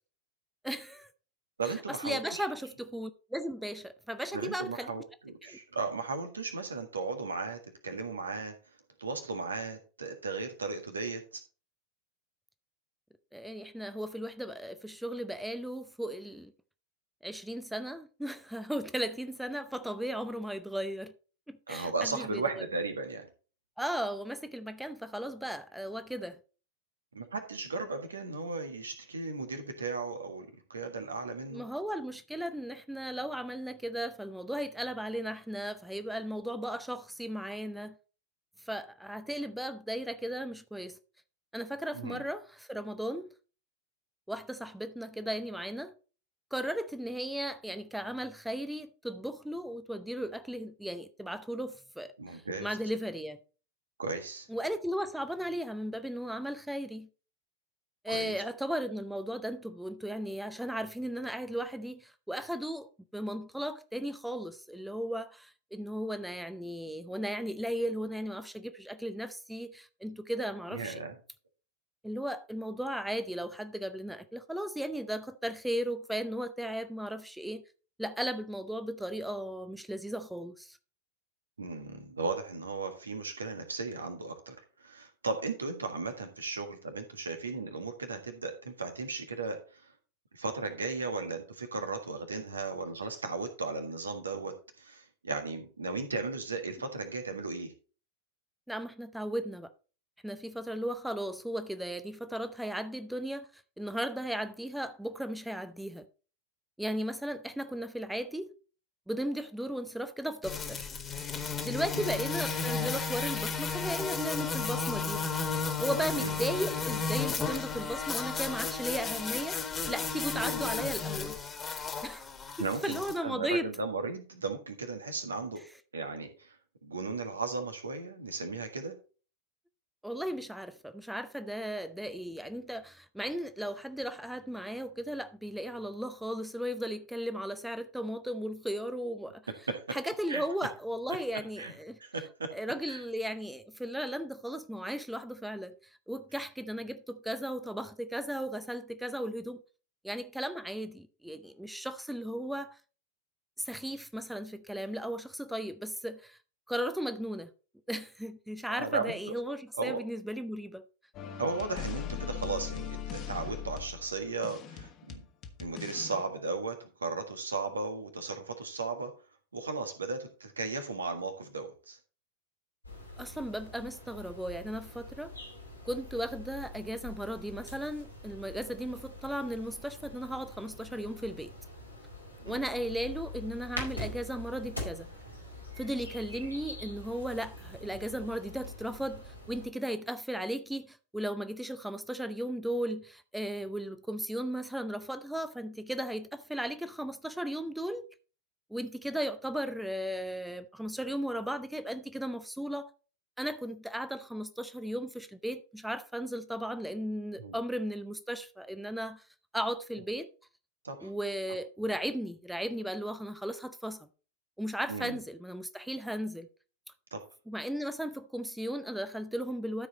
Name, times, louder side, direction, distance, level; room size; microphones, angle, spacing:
voice 1, 0.6-1.1 1.6-4.9 5.4-5.6 13.3-16.5 17.2-21.1 21.5-22.7 23.8-26.4 31.5-37.9 38.7-41.0 41.5-43.3 44.3-45.9 46.5-53.4 54.5-57.1 58.0-71.0 72.0-77.6 78.0-80.8 98.7-99.7 100.2-103.5 103.8-106.1 106.8-108.5 109.1-110.9 111.6-115.3 115.8-119.6 119.9-121.4 122.0-122.3 122.8-123.7 130.0-139.4 139.9-142.0 142.5-145.8 146.1-149.6 150.0-152.8 153.6-156.4 156.7-157.5 157.9-160.8 173.2-175.3 175.8-181.5 182.4-185.1 185.8-198.0 198.7-202.9 203.4-209.2 209.5-210.3 211.0-214.1 214.6-216.5 217.5-219.9, equal, ahead, 0.6 m, -36 dB
voice 2, 1.6-2.4 4.3-8.5 9.0-11.4 21.7-23.3 27.1-30.4 30.7-31.6 41.9-42.2 52.2-52.7 54.0-54.5 58.1-58.3 70.7-71.1 81.6-89.9 90.3-97.7 111.9-112.0 116.2-116.3 122.6-125.6 125.9-126.6 126.8-128.9 139.7-140.0 140.3-140.4 141.6-141.7 142.0-142.5 142.9-143.0 158.7-159.3 159.8-160.0 161.4-165.2 165.6-169.1 169.5-172.0 182.4-182.6 207.4-207.6 210.8-211.1 214.9-215.2 217.1-217.2, right 4 dB, 75° right, 1.6 m, -36 dB
sound 1, 110.4-123.2, left 5 dB, 20° left, 1.8 m, -33 dB
sound 2, 161.1-166.2, left 9 dB, 35° left, 1.5 m, -40 dB
sound 3, 172.8-189.7, left 1 dB, 90° left, 2.7 m, -44 dB
13.0 x 4.8 x 4.1 m
figure-of-eight pair, 90°, 0 cm